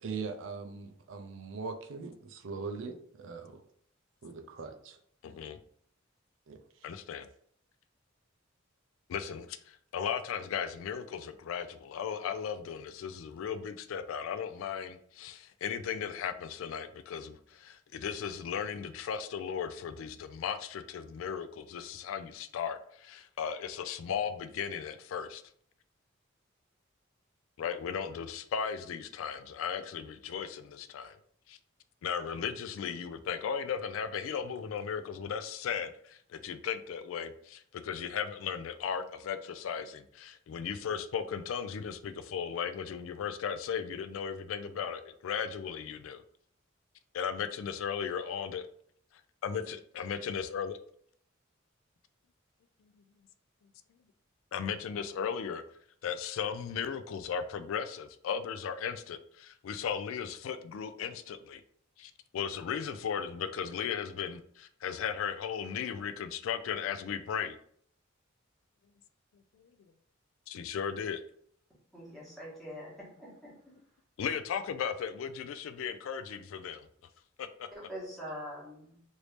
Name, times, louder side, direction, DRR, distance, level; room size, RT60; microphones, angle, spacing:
voice 1, 0.0-3.6 4.2-5.0 6.5-6.9, right 4 dB, 75° right, 6 dB, 0.4 m, -41 dB
voice 2, 5.2-5.6 6.8-7.3 9.1-25.4 27.6-31.2 31.5-31.6 32.0-46.2 47.1-48.7 49.4-50.8 54.5-55.6 56.0-61.6 62.0-67.6 69.5-69.7 70.5-71.2 74.2-76.9 77.4-77.7, left 7 dB, 85° left, 10 dB, 0.3 m, -36 dB
voice 3, 71.9-73.7 77.7-79.0, equal, ahead, -7 dB, 1.4 m, -44 dB
3.1 x 2.6 x 3.1 m, 0.62 s
head